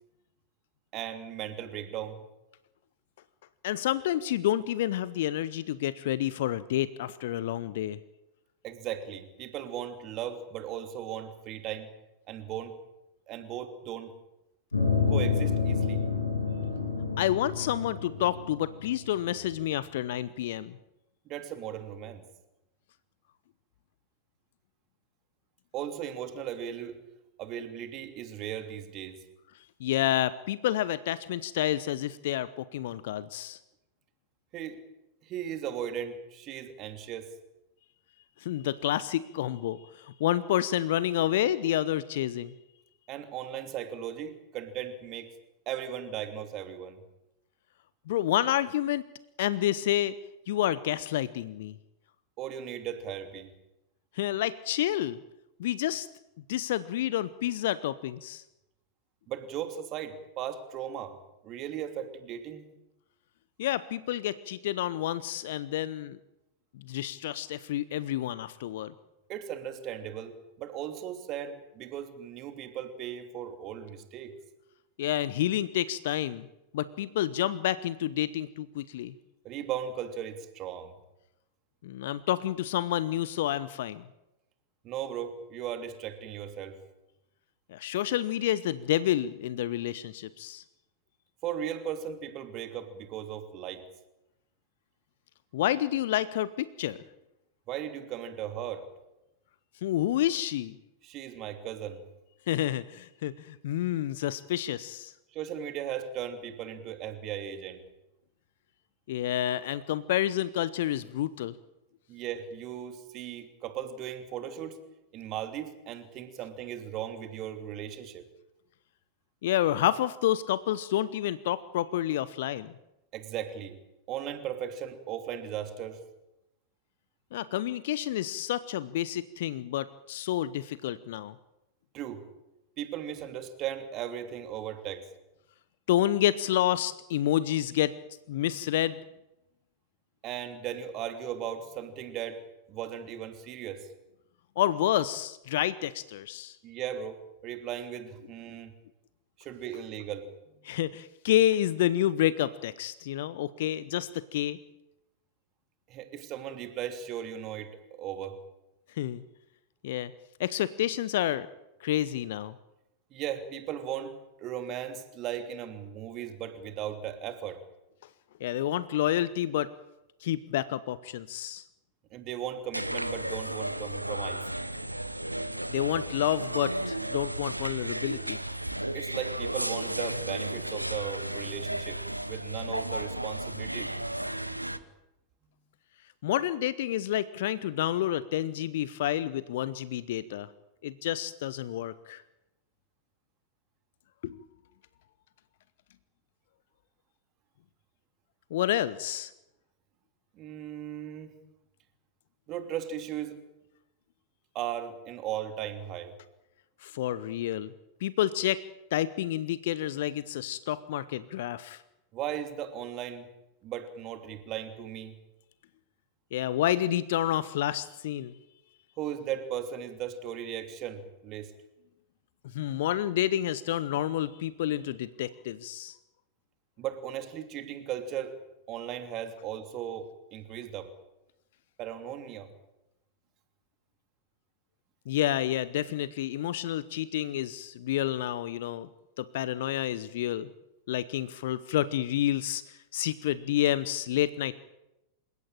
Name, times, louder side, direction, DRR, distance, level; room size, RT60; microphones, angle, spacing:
voice 1, 0.9-2.2 8.6-11.9 12.3-12.7 13.3-14.1 15.1-16.0 21.3-22.3 25.7-27.0 27.4-29.2 34.5-34.8 35.2-37.3 43.1-45.3 45.7-47.0 52.4-53.5 59.3-61.2 61.4-62.7 69.3-74.3 79.4-80.9 84.8-86.8 91.4-93.8 97.7-98.8 101.0-102.0 105.3-107.8 112.1-114.8 115.1-118.3 123.1-123.8 124.1-126.0 131.9-132.2 132.8-135.1 140.2-142.4 142.7-143.9 146.6-148.7 149.4-150.6 155.9-158.4 163.1-167.6 172.1-174.5 178.9-182.0 182.3-183.9 200.4-201.3 202.5-203.4 204.5-206.1 212.1-213.3 213.6-215.1 219.0-221.5 226.8-228.4 228.7-230.9 231.8-232.5, right 10 dB, 35° right, 8 dB, 3.0 m, -37 dB
voice 2, 3.6-8.0 17.2-20.8 29.8-33.6 38.4-42.5 48.1-49.0 49.4-50.1 50.5-51.7 54.1-55.2 55.6-56.1 56.5-58.4 63.6-66.2 66.7-68.9 75.0-76.5 76.7-79.1 81.8-84.0 87.7-90.6 95.5-97.0 99.8-100.8 102.5-105.1 109.1-111.5 119.4-122.7 127.3-131.3 135.9-137.9 138.3-139.0 144.6-146.6 150.6-154.6 159.0-159.2 159.8-160.1 160.4-161.5 161.8-162.5 168.4-169.7 170.2-171.6 175.7-178.4 186.2-190.5 190.8-192.2 194.2-194.4 198.5-199.3 206.8-207.7 208.0-208.6 208.9-211.8 216.3-218.4 222.5-226.0 235.1-238.9 239.2-240.5 240.9-244.6, left 12 dB, 55° left, 17 dB, 0.8 m, -29 dB
sound 1, 14.7-19.6, left 5 dB, 80° left, 7.9 m, -29 dB
sound 2, 172.7-184.8, right 1 dB, 85° right, 1.1 m, -34 dB
27.5 x 16.5 x 9.0 m, 0.93 s
figure-of-eight pair, 90°, 0 cm